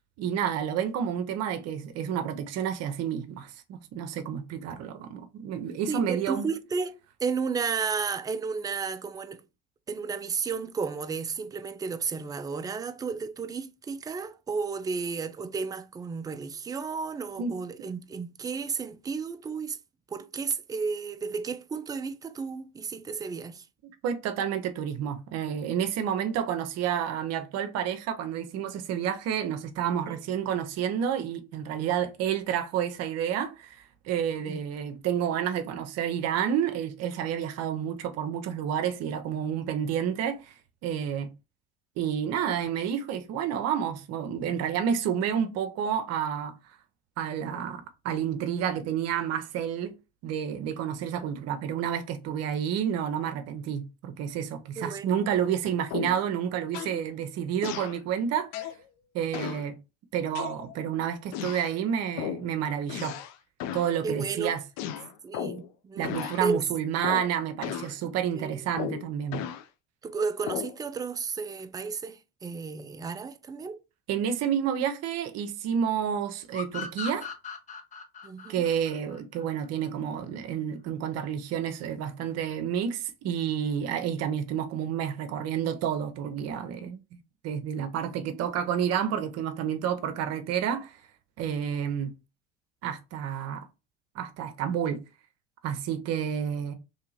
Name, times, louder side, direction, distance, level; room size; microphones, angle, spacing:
voice 1, 0.2-6.5 17.4-17.6 24.0-40.5 40.8-41.3 42.0-46.5 47.2-50.0 50.2-58.7 59.1-59.8 60.1-63.2 63.7-64.6 65.4-65.5 66.0-69.5 74.1-77.3 78.5-87.0 87.4-91.0 91.4-92.1 92.8-93.6 94.1-95.0 95.6-96.7, right 8 dB, 55° right, 0.7 m, -30 dB
voice 2, 5.9-9.4 9.9-19.8 20.1-23.7 30.1-30.2 34.5-34.6 54.8-55.3 64.0-64.5 65.2-66.6 68.3-68.6 70.0-73.8 78.2-78.6, right 5 dB, 15° right, 0.4 m, -33 dB
sound 1, 55.9-56.3 56.7-57.0 57.6-58.0 58.5-58.8 59.3-59.7 60.3-60.9 61.3-61.7 62.2-62.5 62.9-63.3 63.6-63.9 64.8-65.7 66.0-66.4 67.0-67.3 67.6-68.0 68.8-69.6 70.5-70.8, left 10 dB, 60° left, 0.6 m, -35 dB
sound 2, 76.5-79.9, left 6 dB, 25° left, 0.8 m, -39 dB
3.1 x 2.8 x 4.0 m
supercardioid pair, 85°, 31 cm